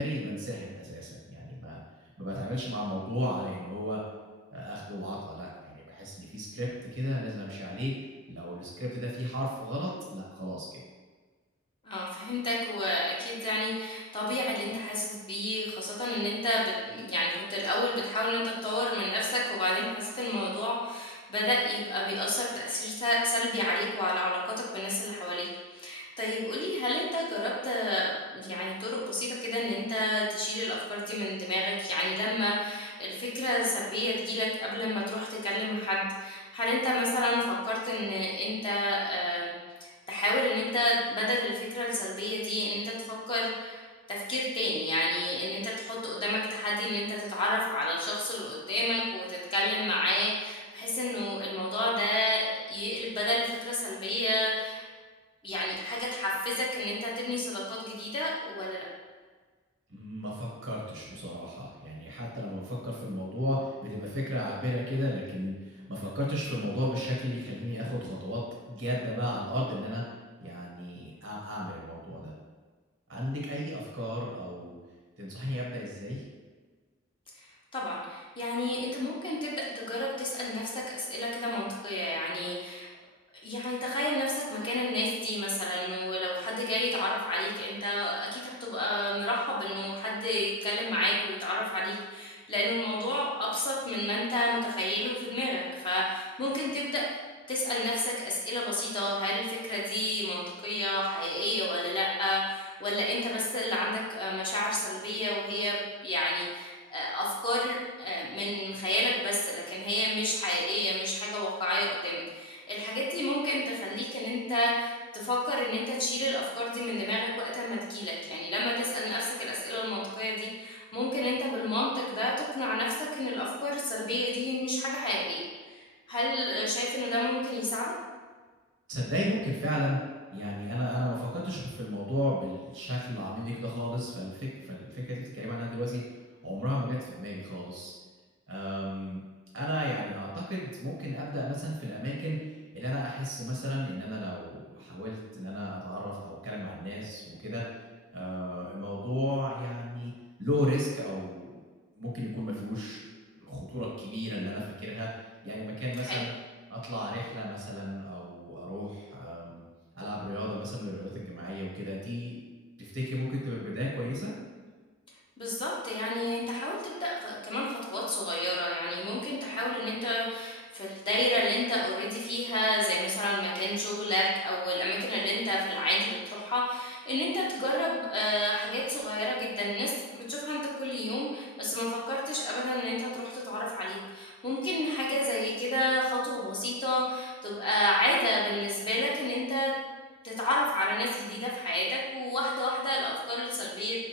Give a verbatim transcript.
تقريبًا سهل أساسًا يعني ما ما باتعاملش مع موضوع على إن هو أ أخْد وعطا لأ، يعني باحس إن في script كده لازم أمشي عليه، لو الscript ده فيه حرف غلط لأ خلاص كده. آه فهمتك، وأكيد يعني طبيعي اللي أنت حاسس بيه، خاصةً إن أنت بت يعني كنت الأول بتحاول إن أنت تطوّر من نفسك، وبعدين حسيت الموضوع بدأ يبقى بيأثّر تأثير س سلبي عليك وعلى علاقاتك بالناس اللي حواليك. طيب قُل لي هل أنت جرّبت يعني طُرق بسيطة كده إن أنت تشيل الأفكار دي من دماغك؟ يعني لمّا الفكرة السلبية تيجي لك قبل ما تروح تكلم حد، هل أنت مثلًا فكّرت إن أنت آآ تحاول إن أنت بدل الفكرة السلبية دي إن أنت تفكّر تفكير تاني، يعني إن أنت تحُط قدّامك تحدّي إن أنت تتعرّف على الشخص اللي قدّامك وتتكلم معاه، بحيث إنه الموضوع ده يقلب بدل الفكرة السلبية يعني حاجة تحفّزك إن أنت تبني صداقات جديدة والّا لأ؟ ما فكّرتش بصراحة، يعني حتى لمّا بافكّر في الموضوع بتبقى فكرة عابرة كده، لكن ما فكّرتش في الموضوع بالشكل اللي يخلّيني آخُد خطوات جادة بقى على الأرض إن أنا يعني أع أعمل الموضوع ده. عندِك أي أفكار أو تنصحيني أبدأ إزاي؟ طبعًا، يعني أنت ممكن تبدأ تجرّب تسأل نَفْسك أسئلة كده منطقية، يعني يعني تخيّل نَفْسك مكان الناس دي مثلًا، ولو حد جاي يتعرّف عليك أنت أكيد هتبقى مرحّب إنه حد يتكلّم معاك ويتعرّف عليك، لإن الموضوع أبسط من ما أنت متخيّله في دماغك، فممكن تبدأ تسأل نَفْسك أسئلة بسيطة، هل الفكرة دي منطقية، حقيقية والّا لأ، والّا أنت بس اللي عندك آآ مشاعر سلبية وهي يعني آآ أفكار آآ من خيالك بس، لكن هي مش حقيقية، مش حاجة واقعية قدّامك. الحاجات دي ممكن تخلّيك إن أنت تفكّر إن أنت تشيل الأفكار دي من دماغك وقت أمّا تيجي لك، يعني لمّا تسأل نَفْسك الأسئلة المنطقية دي، ممكن أنت بالمنطق ده تقنع نَفْسك إن الأفكار السلبية دي مش حاجة حقيقية. هل شايف إن ده ممكن يساعدك؟ تصدّقي ممكن فعلًا، يعني أنا أنا ما فكّرتش في الموضوع بالشكل العميق ده خالص، فالفك فالفكرة اللي أنتِ بتتكلّمي عنها دلوقتي عمرها ما جات في دماغي خالص. آمم، أنا يعني أعتقد ممكن أبدأ مثلًا في الأماكن اللي أنا أحس مثلًا إن أنا لو حاولت إن أنا أتعرّف أو أتكلّم مع الناس وكده، آآ، الموضوع يعني له risk أو ممكن يكون ما فيهوش الخطورة الكبيرة اللي أنا فاكرها، يعني مكان حلو، مثلًا أطلع رحلة مثلًا أو أروح آمم، ألعب رياضة مثلًا من الرياضات الجماعية وكده، دي تفتكري ممكن تبقى بداية كويسة؟ بالضبط، يعني أنت حاول تبدأ خ كمان خطوات صغيّرة، يعني ممكن تحاول إن أنت في الدايرة اللي أنت already فيها زي مثلًا مكان شغلك أو الأماكن اللي أنت في العادي بتروحها، إن أنت تجرّب آآ حاجات صغيّرة جدًا، ناس بتشوفها أنت كل يوم، بس ما فكّرتش أبدًا إن أنت تروح تتعرّف عليهم. ممكن حاجة زي كده خطوة بسيطة تبقى عادة بالنسبة لك إن أنت تتعرّف على ناس جديدة في حياتك، وواحدة، واحدة الأفكار السلبية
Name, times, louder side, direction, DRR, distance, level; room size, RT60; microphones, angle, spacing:
voice 1, 0.0-1.8 2.2-4.0 4.5-7.9 8.3-10.8 59.9-68.4 68.7-70.0 70.4-72.3 73.1-74.7 75.2-76.2 128.9-130.0 130.3-136.0 136.4-137.9 138.5-139.2 139.5-142.4 142.7-147.6 148.1-150.1 150.4-151.6 152.0-153.0 153.4-155.1 155.4-156.3 156.7-159.6 159.9-162.4 162.8-164.3, equal, 85° right, -3 dB, 1.0 m, -34 dB
voice 2, 11.8-39.5 39.8-54.8 55.4-58.9 77.7-82.9 83.4-97.1 97.5-127.9 156.0-156.2 165.4-189.7 190.2-194.0, left 1 dB, 25° left, -4 dB, 0.7 m, -30 dB
4.7 x 2.5 x 2.8 m, 1.4 s
head